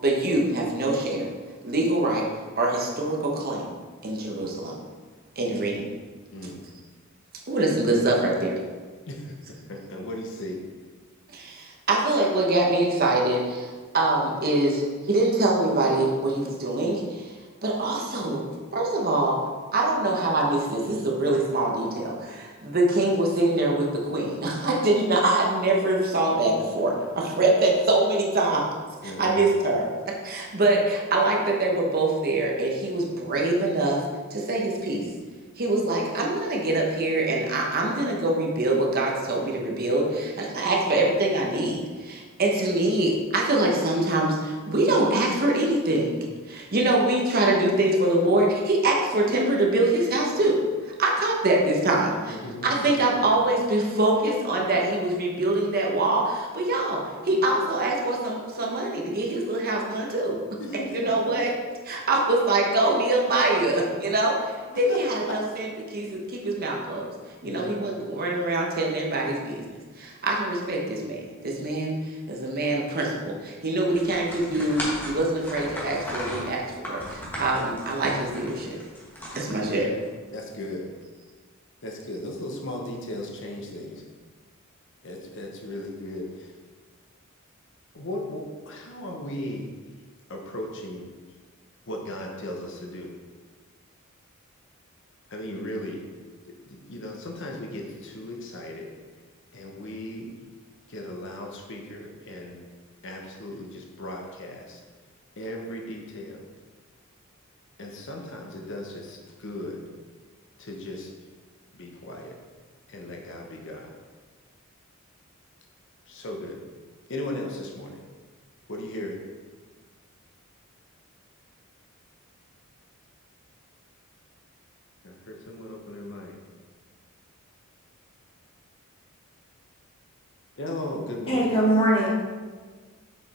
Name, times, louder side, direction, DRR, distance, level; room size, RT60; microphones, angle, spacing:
voice 1, 0.0-1.3 1.6-2.3 2.6-3.7 4.0-4.8 5.4-5.9 7.5-8.6 11.3-17.3 17.6-18.4 18.7-19.4 19.7-28.7 29.0-34.0 34.3-35.1 35.6-46.2 46.5-50.6 51.0-52.4 52.6-60.4 60.9-61.5 61.8-67.1 67.4-69.6 70.0-78.8 79.4-79.9, right 2 dB, 45° right, -1 dB, 1.1 m, -24 dB
voice 2, 6.3-6.6 9.1-10.6 26.5-27.1 29.0-29.4 52.3-52.9 53.1-53.4 57.3-57.7 60.6-61.4 64.7-65.4 67.4-67.8 79.4-79.8 80.3-80.9 81.8-84.0 85.0-86.6 87.9-89.7 90.3-91.1 91.9-93.1 95.3-96.1 96.4-98.9 99.5-100.5 100.9-102.6 103.0-104.8 105.4-106.4 107.8-109.9 110.6-111.1 111.7-112.4 112.9-114.0 116.1-116.6 117.1-118.0 118.7-119.2 125.0-126.4 130.6-131.5, left 1 dB, 60° left, 1 dB, 1.0 m, -36 dB
sound 1, 73.9-80.0, equal, 10° left, 1.5 m, -36 dB
voice 3, 131.3-132.1, right 1 dB, 25° left, -5 dB, 1.8 m, -21 dB
6.9 x 5.1 x 4.3 m, 1.4 s
head